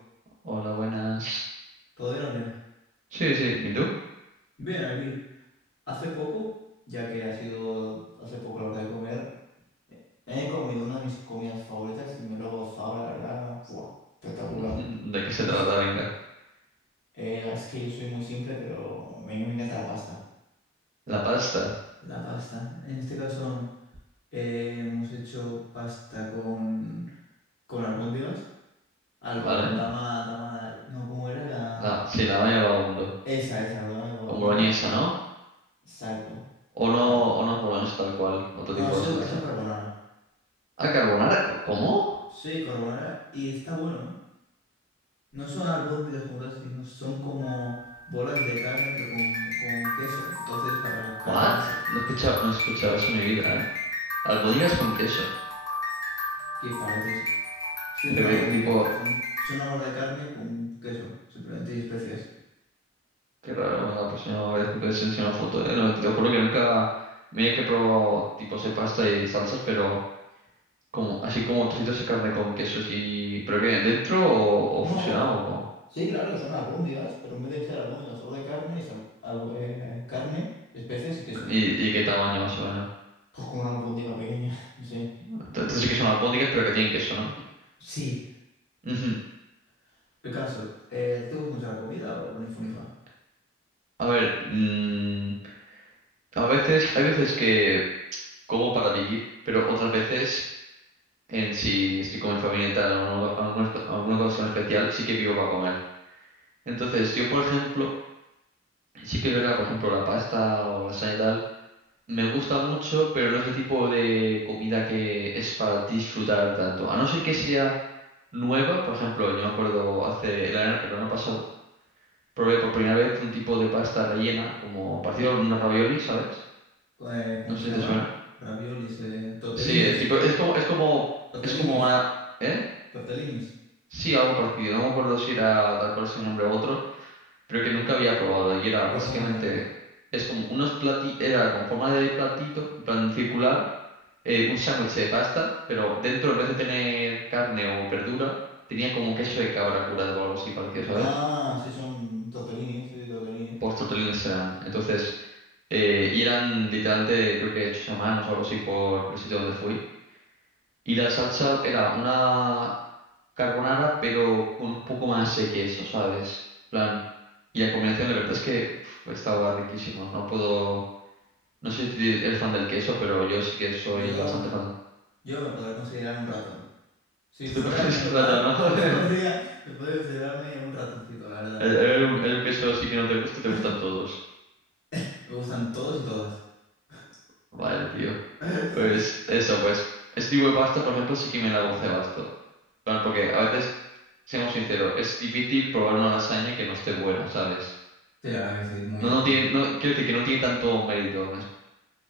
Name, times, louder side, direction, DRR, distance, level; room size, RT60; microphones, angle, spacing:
voice 1, 0.4-1.4 3.1-3.9 14.6-16.1 21.1-21.7 29.4-29.8 31.8-33.1 34.3-35.1 36.7-39.2 40.8-42.2 51.3-53.6 54.2-55.3 58.2-58.8 63.4-66.8 67.3-70.0 70.9-75.6 81.5-82.8 85.3-87.3 88.8-89.1 94.0-95.5 96.4-97.8 98.5-99.2 99.5-100.4 101.3-105.8 106.7-107.9 108.9-111.4 112.1-117.7 118.3-121.4 122.4-126.4 127.5-128.1 129.6-131.0 131.4-132.0 132.4-132.6 133.9-137.1 137.5-139.6 140.1-143.6 144.2-148.3 148.7-151.1 153.6-155.1 155.7-159.8 160.9-162.7 163.4-166.4 166.7-167.0 167.5-170.8 171.6-174.7 177.5-179.0 181.6-184.2 187.5-188.2 188.8-189.8 190.2-192.2 192.9-193.7 194.3-197.7 199.0-201.4, right 1 dB, 40° right, -3 dB, 0.5 m, -25 dB
voice 2, 2.0-2.6 4.6-5.2 5.9-6.5 6.9-9.2 10.3-13.9 14.2-14.8 15.4-15.6 17.1-20.2 22.0-23.6 24.3-27.0 27.7-28.4 29.2-31.9 33.2-34.6 35.8-36.4 37.0-37.2 38.7-39.9 42.3-44.2 45.3-47.8 48.1-51.6 56.6-57.2 57.9-59.1 59.4-62.2 74.8-75.2 75.9-80.5 80.7-81.5 83.3-85.1 87.8-88.2 90.2-92.9 117.3-117.4 127.0-128.0 128.4-130.0 131.3-131.9 132.9-133.5 138.9-139.5 150.9-153.6 173.9-174.4 175.2-176.6 177.3-181.6 181.9-182.2 183.5-183.7 184.9-186.4 186.9-187.0 188.4-189.0 191.6-191.9 198.2-199.4, left 2 dB, 65° left, -9 dB, 1.2 m, -32 dB
sound 1, 47.4-59.4, left 1 dB, 20° left, 0.5 m, -31 dB
2.6 x 2.2 x 2.4 m, 0.88 s
head